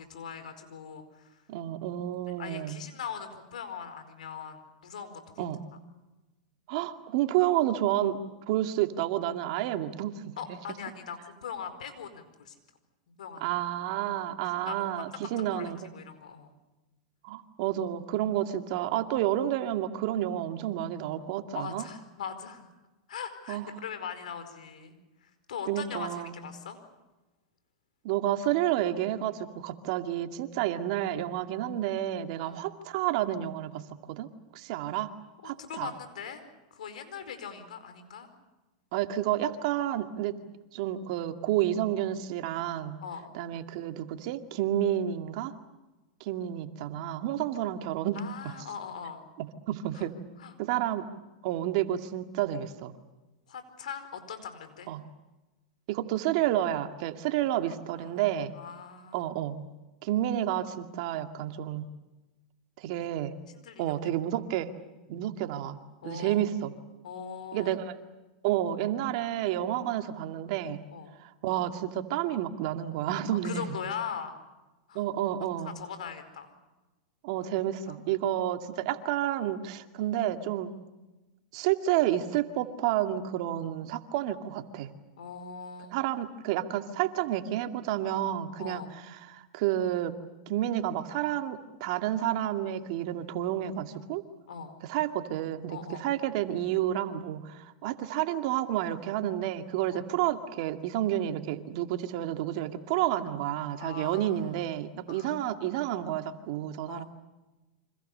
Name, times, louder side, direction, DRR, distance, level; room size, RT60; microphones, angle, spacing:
voice 1, 0.0-1.4 2.4-5.5 10.4-12.5 13.1-13.5 14.6-14.9 15.2-16.6 21.5-22.7 23.1-26.8 32.4-32.6 35.4-36.4 36.7-38.3 40.4-40.5 43.0-43.3 48.1-49.2 49.9-50.1 50.4-50.5 53.5-54.9 57.9-59.3 63.5-64.0 64.3-64.4 66.0-66.7 67.0-67.8 70.9-71.1 73.4-74.4 74.9-75.1 75.6-76.5 77.9-78.0 85.2-85.9 88.6-89.0 94.5-94.8 95.7-96.1 99.9-100.0 103.8-104.7 105.1-105.4 106.9-107.1, left 7 dB, 80° left, 9 dB, 4.8 m, -41 dB
voice 2, 1.5-2.8 5.4-5.6 6.7-8.2 8.5-10.6 13.4-15.8 17.2-21.8 23.5-23.7 25.7-26.4 28.0-35.1 35.4-35.9 38.9-40.4 40.7-43.0 43.3-45.5 46.2-48.2 48.4-48.5 49.4-50.1 50.6-51.1 51.4-52.9 54.9-55.0 55.9-58.5 59.1-59.7 60.0-61.9 62.8-63.3 63.8-64.7 65.1-65.8 66.0-66.7 67.5-68.0 68.4-70.8 71.2-73.6 74.9-75.8 77.2-80.7 81.5-84.9 85.9-88.8 89.3-90.1 90.5-94.2 94.8-107.0, right 12 dB, 60° right, 7 dB, 2.2 m, -30 dB
28.5 x 26.0 x 6.8 m, 1.1 s
hypercardioid pair, 115°, 4 cm